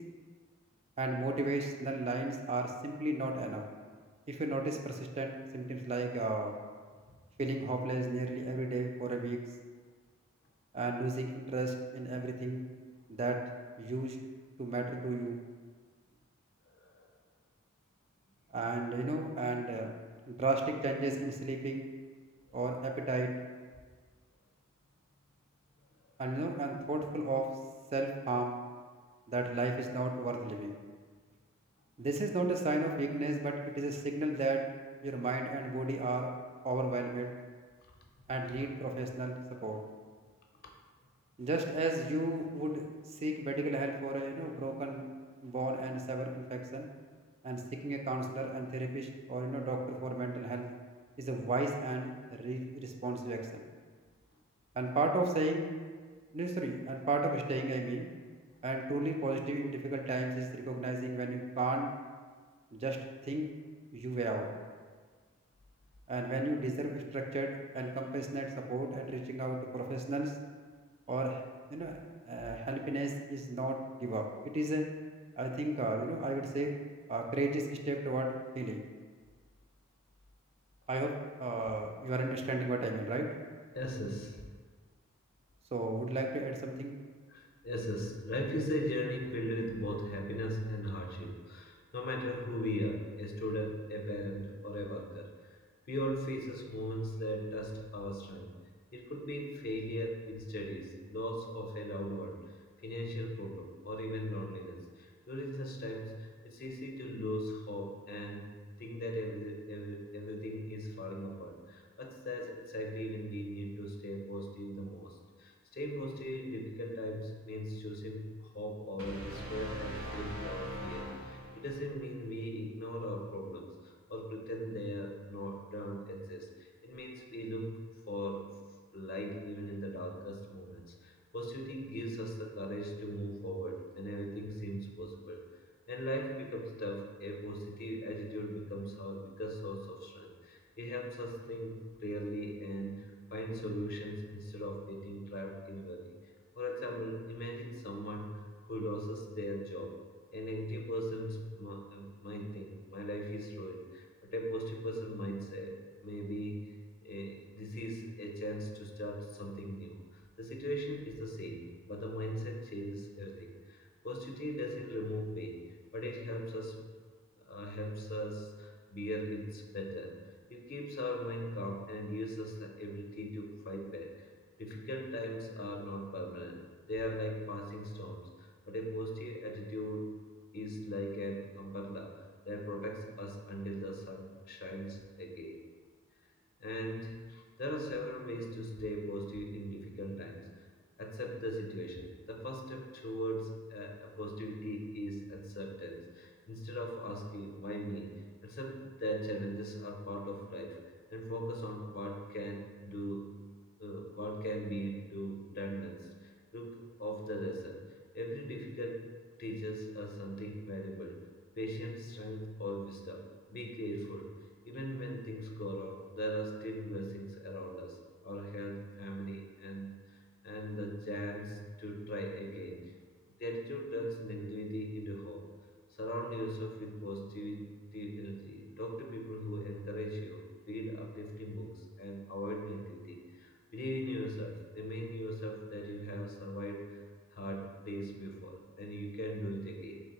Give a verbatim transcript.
and motivational lines are simply not enough. If you notice persistent symptoms like uh, feeling hopeless nearly every day for a week and losing interest in everything that used to matter to you, and you know, and uh, drastic changes in sleeping or appetite, and you know, and thoughtful of self harm, that life is not worth living. This is not a sign of weakness, but it is a signal that your mind and body are overwhelmed and need professional support. Just as you would seek medical help for a you know, broken bone and severe infection, and seeking a counselor and therapist or you know doctor for mental health is a wise and re- responsive action. And part of saying no, sorry, and part of staying, I mean, and truly positive in difficult times is recognizing when you can't just think you way out, and when you deserve structured and compassionate support, and reaching out to professionals or you know uh, helpiness is not give up. It is a, I think, uh, you know I would say, a courageous step toward healing. I hope uh, you are understanding what I mean, right? Yes, yes. So would like to add something. Yes, yes. Life is a journey filled with both happiness and hardship. No matter who we are, a student, a parent, or a worker, we all faces moments that test our strength. It could be failure in studies, loss of a loved one, financial problem, or even loneliness. During such times, it's easy to lose hope and think that every, every, everything is falling apart. But that's exactly when we need to stay positive the most. Staying positive in difficult times means choosing hope over despair and faith over fear. It doesn't mean we ignore our problems or pretend they are not don't exist. It means we look for f- light even in the darkest moments. Positivity gives us the courage to move forward when everything seems possible. When life becomes tough, a positive attitude becomes our biggest source of strength. It helps us think clearly and find solutions instead of getting trapped in worry. For example, imagine someone who loses their job. A negative person might think, my life is ruined. But a positive person might say, maybe eh, this is a chance to start something new. The situation is the same, but the mindset changes everything. Positivity doesn't remove pain, but it helps us uh, helps us bear it better. It keeps our mind calm and gives us the ability to fight back. Difficult times are not permanent. They are like passing storms, but a positive attitude is like an umbrella that protects us until the sun shines again. And there are several ways to stay positive in difficult times. Accept the situation. The first step towards uh, a positivity is acceptance. Instead of asking, why me? Accept that challenges are part of life and focus on what can do. Uh, what can be do done next? Look of the lesson. Every difficult teaches us something valuable: patience, strength, or wisdom. Be grateful. Even when things go wrong, there are still blessings around us, our health, family, and and the chance to try again. Gratitude turns negativity into hope. Surround yourself with positive energy. Talk to people who encourage you. Read uplifting books and avoid negativity. Believe in yourself. Remind yourself that you have survived hard days before and you can do it again.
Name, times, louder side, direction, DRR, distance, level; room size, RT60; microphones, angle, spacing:
voice 1, 1.0-3.6 4.3-6.5 7.4-9.4 10.7-12.6 13.1-13.4 13.8-14.2 14.6-15.4 18.5-20.0 20.3-21.9 22.5-23.3 26.2-27.5 27.9-28.6 29.3-30.8 32.0-34.6 35.0-36.3 36.6-37.3 38.3-39.8 41.4-45.1 45.4-46.9 47.4-50.7 51.2-53.6 54.8-55.7 56.3-58.1 58.6-61.9 62.7-63.0 63.2-63.5 63.9-64.5 66.1-70.3 71.1-71.4 71.7-74.3 74.5-74.9 75.4-76.7 77.1-78.8 80.9-81.1 81.4-83.3 85.7-86.9, right 2 dB, 30° right, 4 dB, 0.3 m, -34 dB
voice 2, 16.7-17.1 22.5-22.6 83.7-84.4 87.3-95.6 95.9-98.5 98.9-102.6 102.8-127.8 128.1-128.5 128.9-135.4 135.9-146.1 146.5-149.9 150.3-156.7 157.0-165.6 165.9-166.8 167.4-170.1 170.5-174.3 174.6-180.2 180.5-185.6 186.6-190.5 191.0-198.1 198.4-200.8 201.1-203.3 203.8-207.8 208.1-209.1 209.4-211.2 211.6-213.2 213.5-214.3 214.6-218.0 218.2-222.8 223.4-225.5 226.0-230.4 230.7-237.0 237.3-240.0, equal, 45° left, 2 dB, 0.5 m, -40 dB
sound 1, 119.0-121.9, equal, 75° right, 0.8 m, -41 dB
4.3 x 3.2 x 2.9 m, 1.5 s
head